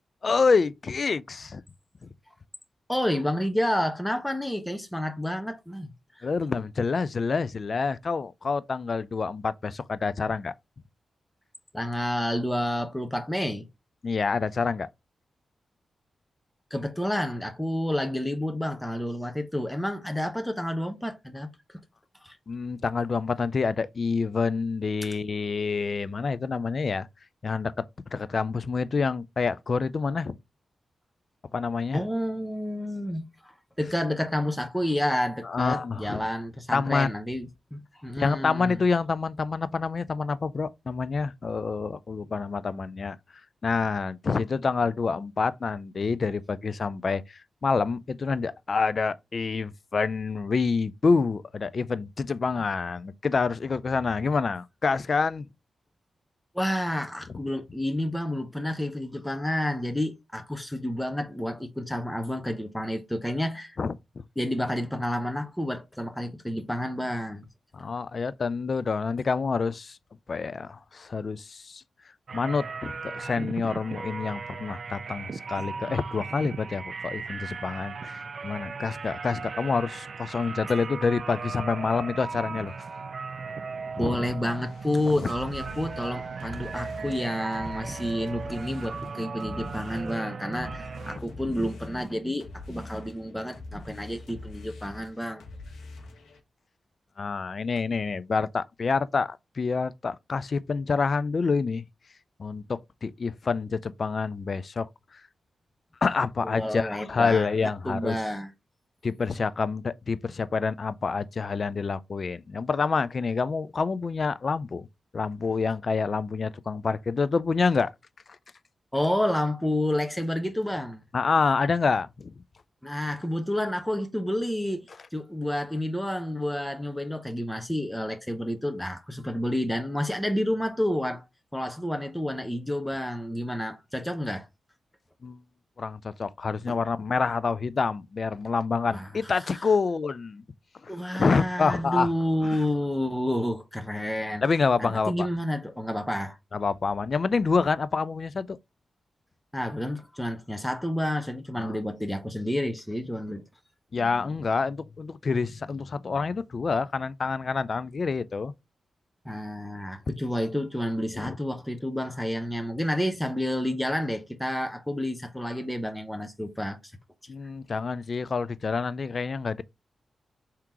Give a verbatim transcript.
Oi, Kiks. Oi, Bang Rijal, kenapa nih? Kayaknya semangat banget nih. Jelas, jelas, jelas, jelas. Kau, kau tanggal dua puluh empat besok ada acara nggak? Tanggal dua puluh empat Mei. Iya, ada acara nggak? Kebetulan aku lagi libur Bang tanggal dua puluh empat itu. Emang ada apa tuh tanggal dua puluh empat? Ada apa tuh? Hmm, tanggal dua puluh empat nanti ada event di mana itu namanya ya? Yang dekat dekat kampusmu itu yang kayak gor itu mana? Apa namanya? Oh, dekat-dekat kampus aku ya, dekat Ah, jalan pesantren taman. nanti. Yang taman itu Hmm. yang taman-taman apa namanya? Taman apa, Bro? Namanya eh aku lupa nama tamannya. Nah, di situ tanggal dua puluh empat nanti dari pagi sampai malam itu nanti ada event Wibu, ada event di Jepangan. Kita harus ikut ke sana. Gimana? Gas kan? Wah, aku belum ini Bang, belum pernah ke event di Jepangan. Jadi aku setuju banget buat ikut sama Abang ke Jepang itu. Kayaknya jadi bakal jadi pengalaman aku buat pertama kali ikut ke Jepangan, Bang. Oh, ya tentu dong. Nanti kamu harus apa ya? Harus manut ke seniormu ini yang pernah datang sekali ke eh dua kali berarti aku ke event di Jepangan. Gimana? Gas gak? Gas gak? Kamu harus kosong jadwal itu dari pagi sampai malam itu acaranya loh. Boleh banget Pu, tolong ya Pu, tolong pandu aku yang masih noob ini buat ke penjajah Jepangan Bang, karena aku pun belum pernah, jadi aku bakal bingung banget ngapain aja di penjajah Jepangan Bang. Nah, ini ini ini biar tak biar tak biar tak kasih pencerahan dulu ini untuk di event Jepangan besok apa aja Boleh hal banget yang tuh harus Bang. dipersiapkan dipersiapkan dan apa aja hal yang dilakuin. Yang pertama gini, kamu kamu punya lampu, lampu yang kayak lampunya tukang parkir itu tuh punya nggak? Oh, lampu lightsaber gitu Bang. Ah, ah, ada nggak? Nah, kebetulan aku gitu beli Cu- buat ini doang, buat nyobain doang kayak gimana sih eh, lightsaber itu. Nah, aku sempat beli dan masih ada di rumah tuh. War- Kalau asli tuh warna itu warna hijau Bang. Gimana? Cocok nggak? Hmm, kurang cocok. Harusnya warna merah atau hitam biar melambangkan Itachikun. Waduh, keren. Tapi nggak Nah, apa-apa, nggak nanti apa-apa, gimana tuh? Oh, nggak apa-apa. nggak apa-apa aman. Yang penting dua kan? Apa kamu punya satu? Nah, belum cuma punya satu, Bang. Soalnya cuma beli buat diri aku sendiri sih, cuma beli. Ya enggak, untuk untuk diri untuk satu orang itu dua, kanan tangan kanan tangan kiri itu. Nah, aku coba itu cuma beli satu waktu itu, Bang. Sayangnya. Mungkin nanti sambil di jalan deh, kita aku beli satu lagi deh, Bang, yang warna serupa. Hmm, jangan sih kalau di jalan nanti kayaknya nggak ada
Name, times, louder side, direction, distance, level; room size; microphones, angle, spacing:
voice 1, 0.2-1.6 6.2-10.5 14.0-14.9 22.5-27.1 27.4-27.7 28.1-30.4 31.5-32.0 35.4-36.3 36.7-37.1 38.2-43.2 43.6-55.5 63.8-64.2 67.7-70.0 70.3-71.8 72.3-82.7 84.0-84.2 85.2-85.3 91.1-91.2 97.2-101.8 102.4-104.9 106.0-108.2 109.0-114.9 115.1-117.9 121.1-122.3 135.2-135.4 135.8-140.4 140.8-142.1 142.5-142.6 144.4-145.3 146.5-148.6 151.6-151.7 153.9-158.5 161.1-161.4 167.3-169.6, left 4 dB, 60° left, 0.3 m, -27 dB
voice 2, 2.9-5.9 6.2-6.3 11.7-13.7 16.7-21.5 22.2-22.4 31.9-33.5 33.8-38.8 52.6-52.7 56.5-63.8 64.4-67.4 84.0-95.4 106.4-108.5 118.9-121.0 122.8-131.2 131.5-134.5 136.7-136.8 138.9-139.6 140.9-144.4 144.8-146.4 149.5-153.4 159.2-166.8, left 1 dB, 5° left, 0.8 m, -30 dB
sound 1, 72.3-91.2, right 5 dB, 65° right, 0.3 m, -37 dB
sound 2, 83.7-96.4, left 2 dB, 85° left, 1.2 m, -44 dB
3.6 x 2.9 x 4.8 m
supercardioid pair, 40°, 0 cm